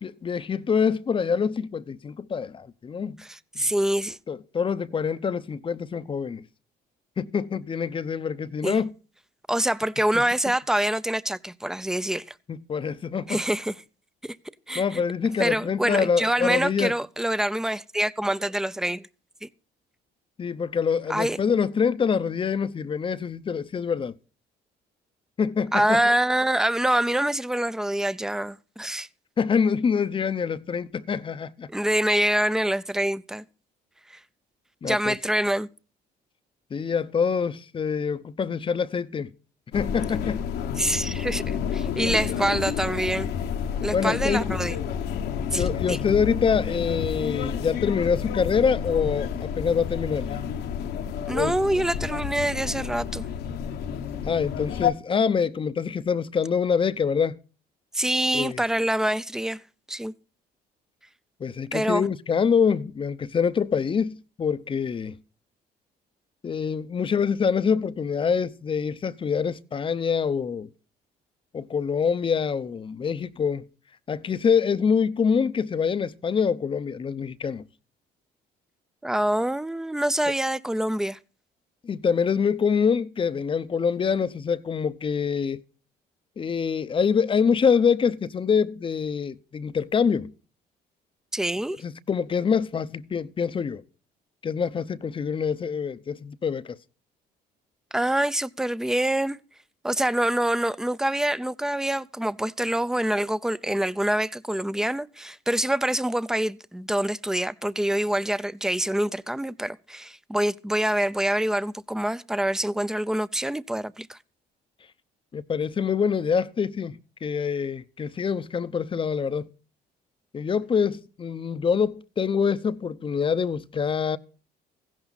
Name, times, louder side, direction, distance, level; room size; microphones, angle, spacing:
voice 1, 0.0-3.2 4.3-6.4 7.2-8.9 12.5-13.4 14.7-16.9 20.4-24.1 25.4-26.0 29.4-31.7 34.8-35.2 36.7-39.3 39.7-40.4 43.9-44.6 45.5-50.4 51.3-51.5 54.3-57.4 58.3-58.6 61.4-65.2 66.4-70.7 71.5-73.7 74.1-77.6 81.8-85.6 86.4-90.3 91.8-93.8 94.4-96.8 115.3-119.5 120.3-124.2, left 6 dB, 30° left, 0.7 m, -25 dB
voice 2, 3.2-4.2 8.6-8.8 9.5-12.3 13.3-13.7 14.2-14.4 14.7-15.0 15.4-19.1 19.4-19.5 21.1-21.4 25.7-29.1 31.7-33.4 34.1-34.2 34.8-35.7 40.8-43.3 43.8-44.8 45.5-46.0 51.3-53.2 57.9-59.6 59.9-60.1 61.7-62.1 79.0-81.2 91.3-91.8 97.9-99.4 99.8-114.2, right 1 dB, 5° right, 0.6 m, -25 dB
sound 1, 39.7-54.9, left 8 dB, 75° left, 1.3 m, -30 dB
15.5 x 11.0 x 4.0 m
cardioid pair, 110°, 17 cm